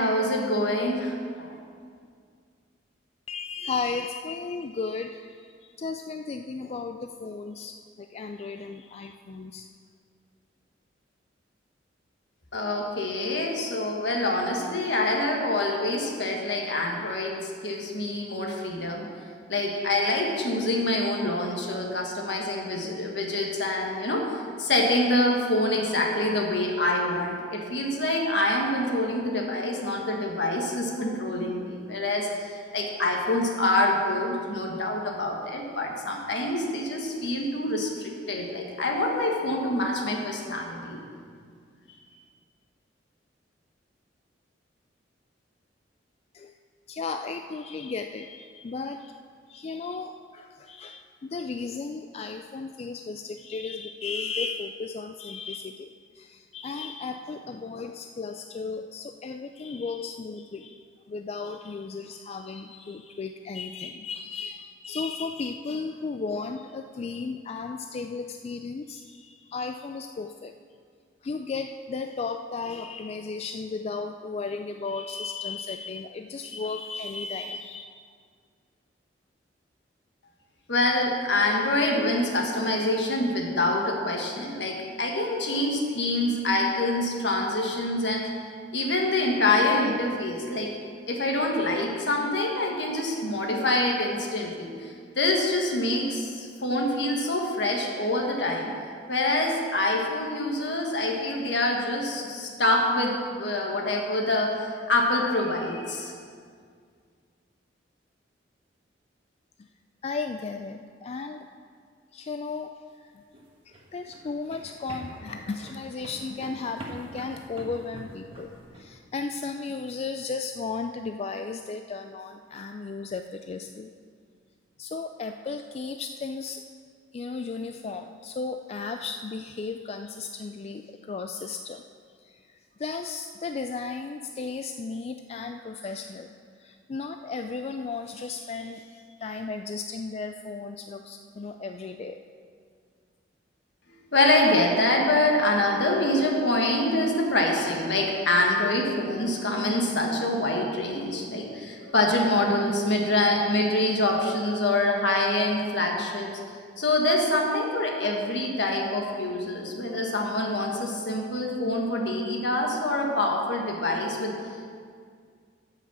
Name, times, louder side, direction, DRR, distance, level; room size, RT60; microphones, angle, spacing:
voice 1, 0.0-1.6 12.5-19.1 19.5-41.0 80.7-88.3 88.7-90.7 91.1-98.7 99.1-104.6 104.9-106.1 144.1-156.3 156.8-164.7, left 1 dB, 70° left, 0 dB, 1.6 m, -26 dB
voice 2, 3.3-9.7 46.3-46.5 46.9-49.1 49.5-55.9 56.2-70.5 71.2-78.0 110.0-111.4 112.1-112.7 113.0-113.1 113.7-123.9 124.8-126.6 127.1-131.8 132.2-132.4 132.8-136.3 136.6-142.2, left 4 dB, 35° left, 6 dB, 0.3 m, -35 dB
sound 1, 113.2-118.9, right 1 dB, 30° right, 1.4 m, -43 dB
11.0 x 5.7 x 7.2 m, 2.1 s
head